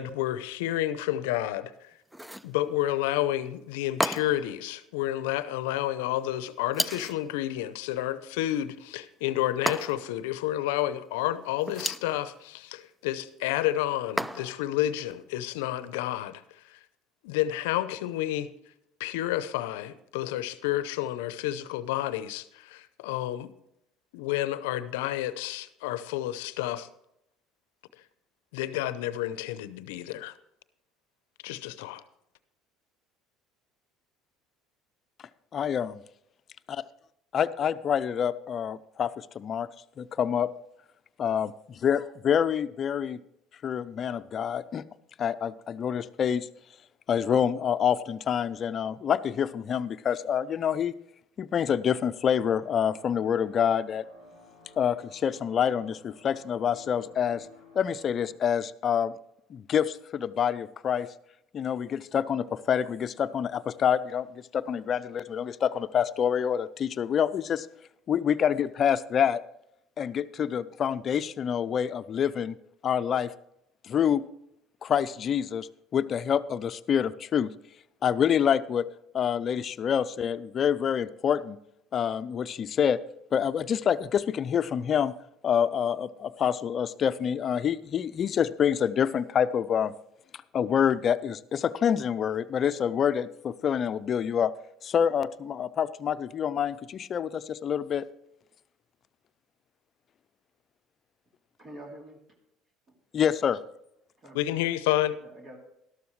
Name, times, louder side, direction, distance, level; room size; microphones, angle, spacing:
voice 1, 0.0-1.9 2.4-16.8 17.2-18.5 19.0-23.5 24.1-26.9 28.5-30.3 31.4-32.0 104.3-105.2, left 14 dB, 80° left, 0.6 m, -30 dB
sound 1, 2.1-2.5 4.0-4.5 6.7-7.2 9.7-10.2 11.6-12.1 14.2-14.7, equal, 5° right, 0.4 m, -32 dB
voice 2, 35.5-36.0 36.7-36.8 37.3-39.7 40.0-40.5 41.2-43.2 43.6-44.8 45.2-46.5 47.1-50.9 51.4-54.1 54.8-57.5 57.8-59.1 59.5-61.1 61.5-67.7 68.1-69.4 70.0-72.6 72.8-73.3 73.8-74.2 74.8-77.5 78.0-78.9 79.1-81.6 81.9-83.0 83.3-85.2 85.4-89.9 90.5-94.5 94.8-98.1 103.1-103.6, left 8 dB, 45° left, 0.5 m, -27 dB
sound 2, 52.2-58.3, left 2 dB, 85° right, 4.8 m, -55 dB
voice 3, 101.6-102.2 102.9-103.2 104.2-104.5 105.2-105.6, right 1 dB, 45° right, 3.1 m, -47 dB
12.5 x 12.5 x 3.2 m
hypercardioid pair, 75°, 0 cm